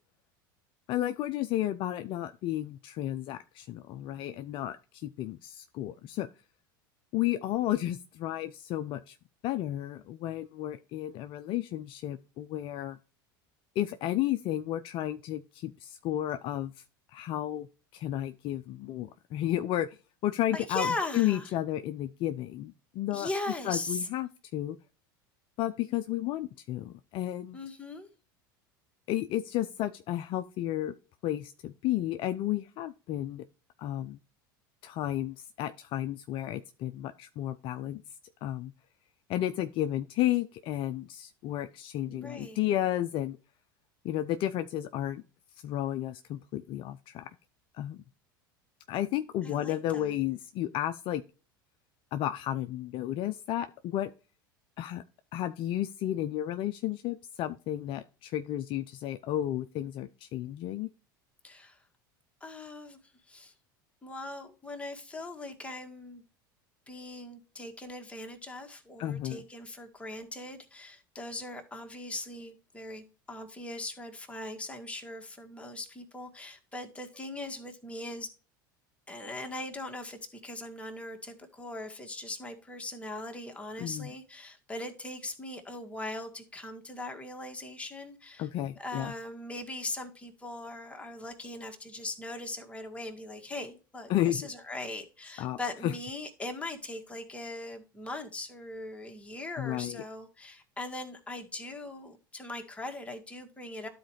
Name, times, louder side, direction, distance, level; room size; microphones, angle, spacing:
voice 1, 0.9-6.3 7.1-9.2 9.4-13.0 13.8-16.7 17.1-17.7 17.9-19.9 20.2-23.3 23.6-24.8 25.6-27.6 29.1-31.0 31.2-33.4 33.8-34.2 34.8-38.0 38.4-38.7 39.3-43.4 44.0-45.2 45.6-47.3 47.7-48.0 48.9-51.2 52.1-54.1 54.8-55.0 55.3-60.9 69.0-69.4 83.8-84.1 88.4-89.1 94.1-94.5 95.4-95.9 99.6-100.0, left 13 dB, 50° left, 0.5 m, -32 dB
voice 2, 20.5-21.5 23.1-24.1 27.5-28.1 42.1-42.6 49.4-50.2 61.4-61.8 62.4-63.0 63.3-63.5 64.0-66.2 66.9-78.3 79.1-88.5 88.8-103.9, left 2 dB, 10° left, 1.8 m, -40 dB
12.5 x 4.3 x 3.2 m
hypercardioid pair, 85°, 11 cm